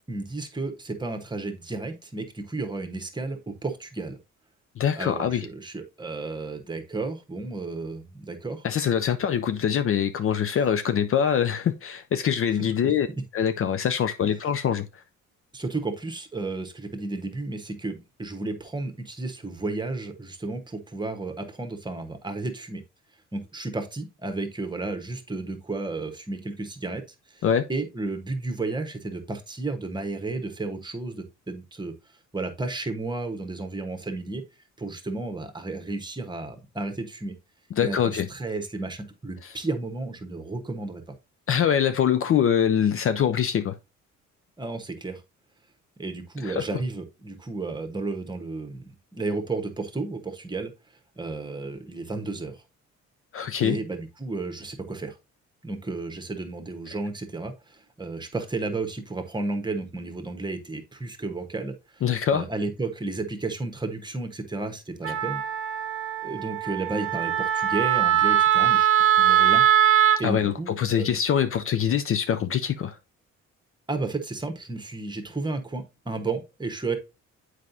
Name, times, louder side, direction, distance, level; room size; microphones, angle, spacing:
voice 1, 0.1-4.2 5.0-8.7 12.6-12.9 15.5-22.8 23.3-27.0 27.3-27.4 27.7-31.9 32.3-34.4 34.8-37.3 37.8-41.1 44.6-45.2 46.0-50.7 51.2-52.6 53.6-55.2 55.6-62.0 62.3-65.4 66.2-69.6 70.2-71.3 73.9-77.0, right 3 dB, 15° right, 1.2 m, -32 dB
voice 2, 4.8-5.5 8.6-13.1 13.3-14.9 27.4-27.6 37.7-38.3 41.5-43.8 46.4-46.6 53.3-53.8 62.0-62.5 70.2-73.0, left 8 dB, 45° left, 0.5 m, -24 dB
Wind instrument woodwind instrument, 65.0-70.2, right 10 dB, 45° right, 0.6 m, -21 dB
7.5 x 4.8 x 2.7 m
cardioid pair, 90°, 30 cm